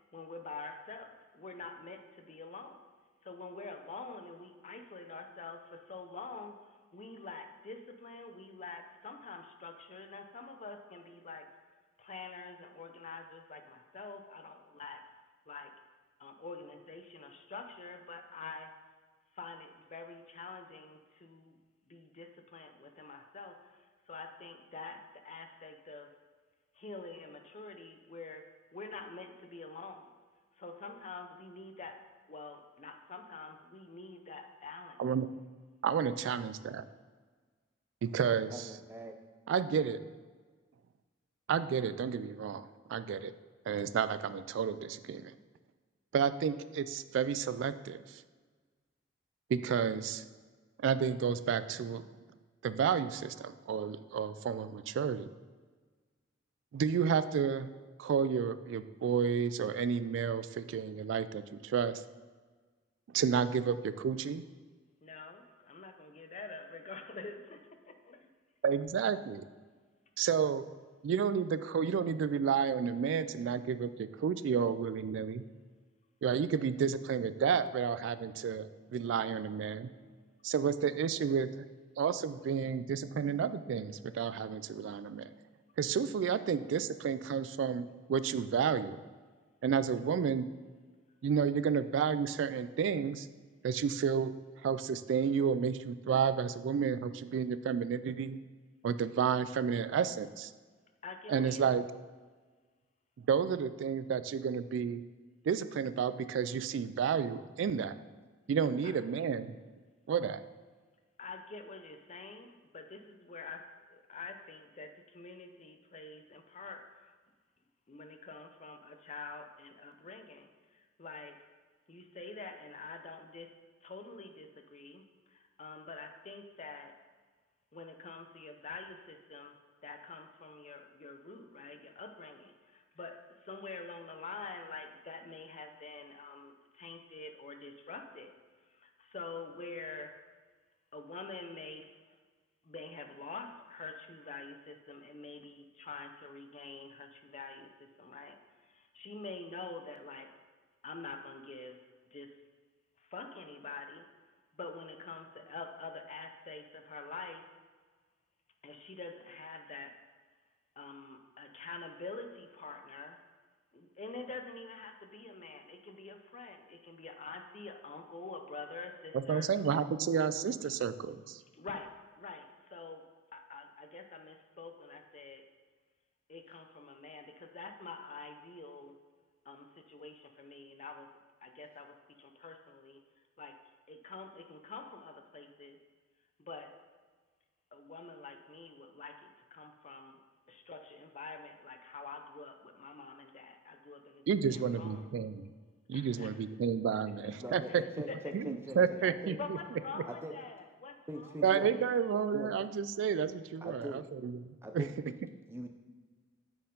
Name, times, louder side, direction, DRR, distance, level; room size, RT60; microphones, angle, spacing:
voice 1, 0.1-2.8 3.2-11.5 12.0-15.0 15.5-15.7 16.2-18.7 19.3-21.6 21.9-26.1 26.7-28.4 28.7-30.1 30.6-32.0 32.3-35.0 65.0-68.3 101.0-101.6 108.8-108.9 111.2-117.2 117.9-121.4 121.9-123.5 123.8-126.9 127.7-138.4 138.7-140.1 140.9-141.9 142.6-150.3 150.8-151.8 152.1-152.3 153.0-154.1 154.5-157.4 158.6-159.9 160.8-163.2 163.7-169.5 170.7-170.8 171.5-173.0 173.3-175.4 176.3-179.0 179.5-181.1 181.4-183.0 183.4-183.5 183.9-185.8 186.4-186.7 187.7-190.2 190.5-194.2 194.5-195.0 195.9-196.4 197.7-197.8 198.1-198.2 199.4-201.4 201.6-201.8, left 4 dB, 40° left, 7 dB, 0.5 m, -47 dB
voice 2, 35.8-36.8 38.0-38.5 39.5-40.0 41.5-43.3 43.7-45.3 46.1-48.2 49.5-50.2 50.8-52.1 52.6-55.3 56.7-57.7 58.0-62.0 63.1-64.5 68.6-69.4 70.2-70.7 71.0-75.4 76.2-79.9 80.4-81.7 82.0-85.3 85.8-89.0 89.6-90.5 91.2-93.3 93.6-94.3 94.6-98.4 98.8-100.5 101.3-101.9 103.3-105.0 105.5-108.0 108.5-109.6 110.1-110.4 169.1-171.4 194.3-195.5 195.9-197.8 198.3-198.5 198.8-199.4 201.4-204.8, right 7 dB, 85° right, 15 dB, 0.3 m, -31 dB
voice 3, 38.5-39.2 197.4-199.4 200.0-200.3 201.1-201.7 202.3-202.5 203.6-204.1 204.6-205.0 205.5-205.7, right 1 dB, 15° right, 5 dB, 0.5 m, -42 dB
9.1 x 4.4 x 3.8 m, 1.4 s
head